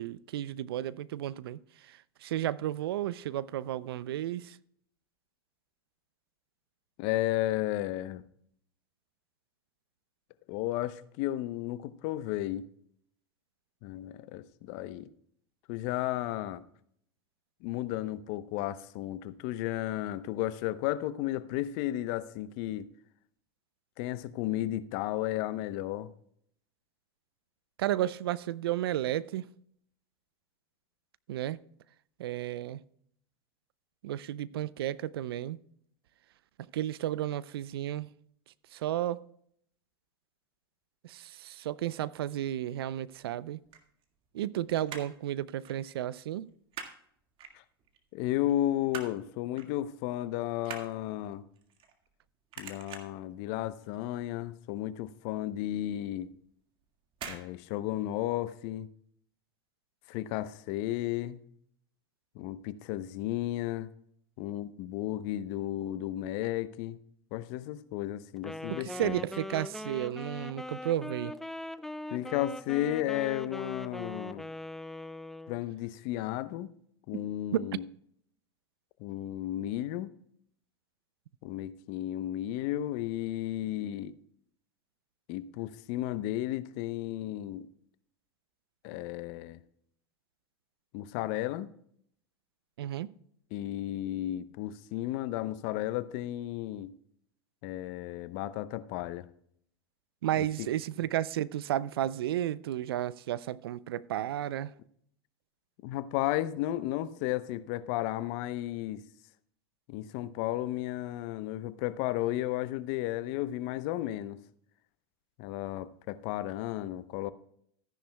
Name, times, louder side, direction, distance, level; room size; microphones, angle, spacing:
voice 1, 0.0-1.6 1.9-4.6 27.8-29.5 31.3-31.6 32.2-32.8 34.0-35.6 36.7-38.1 38.7-39.2 41.0-43.6 44.3-46.5 68.7-71.3 77.5-77.7 92.8-93.1 100.2-104.7, right 12 dB, 80° right, 0.5 m, -33 dB
voice 2, 7.0-8.2 10.5-12.7 13.8-15.1 15.7-16.6 17.6-22.9 24.0-26.1 47.5-47.6 48.1-51.4 52.6-56.3 57.3-58.9 60.1-61.4 62.3-63.9 64.4-67.0 67.3-69.2 72.1-74.4 75.5-76.7 77.1-77.8 79.0-80.1 81.4-84.1 85.3-87.6 88.8-89.6 90.9-91.7 93.5-96.9 97.6-99.3 100.3-100.7 105.8-109.0 109.9-114.4 115.4-117.3, left 14 dB, 60° left, 0.7 m, -33 dB
sound 1, 43.6-44.5 44.8-45.2 45.6-45.8 46.1-47.0 47.4-48.0 48.4-49.2 49.6-49.8 50.1-52.2 52.5-53.3 53.7-54.0 54.3-54.4 54.7-54.8 55.3-55.4 56.2-56.5 57.1-57.5 57.7-57.8, right 7 dB, 45° right, 1.8 m, -44 dB
Wind instrument woodwind instrument, 68.4-75.6, left 1 dB, 5° left, 0.4 m, -41 dB
14.0 x 10.0 x 2.2 m
hypercardioid pair, 95°, 13 cm